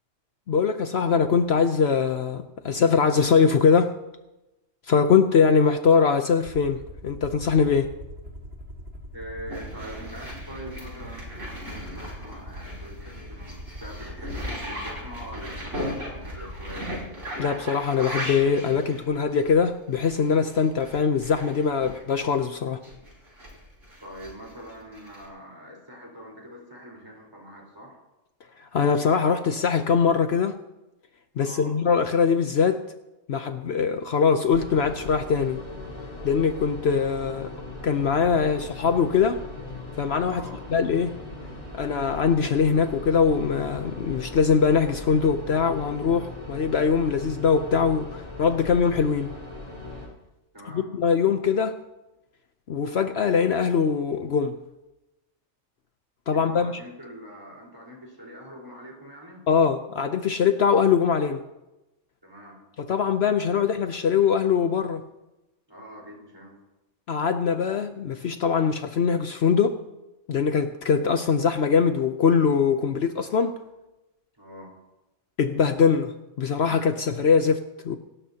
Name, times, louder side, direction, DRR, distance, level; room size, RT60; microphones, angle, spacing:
voice 1, 0.5-3.9 4.9-7.9 17.4-22.8 28.6-30.6 31.4-32.8 33.3-35.6 36.2-37.5 37.8-39.4 40.0-40.4 40.7-41.1 41.7-49.3 50.7-51.8 52.7-54.6 56.3-56.7 59.5-61.4 62.8-65.0 67.1-69.8 70.3-73.6 75.4-78.0, left 6 dB, 60° left, 7 dB, 1.0 m, -22 dB
Aircraft, 6.4-17.1, equal, 55° right, 2.2 m, -42 dB
voice 2, 9.1-16.9 24.0-28.0 31.4-31.7 40.3-40.6 50.5-50.9 56.3-59.4 62.2-62.6 65.7-66.6 74.4-74.7, equal, 20° right, -2 dB, 4.4 m, -43 dB
sound 1, 9.5-22.4 22.8-25.3, equal, 85° right, 5.7 m, -38 dB
sound 2, 34.5-50.0, left 2 dB, 30° left, 4.5 m, -39 dB
27.0 x 12.5 x 2.9 m, 0.99 s
omnidirectional pair, 1.3 m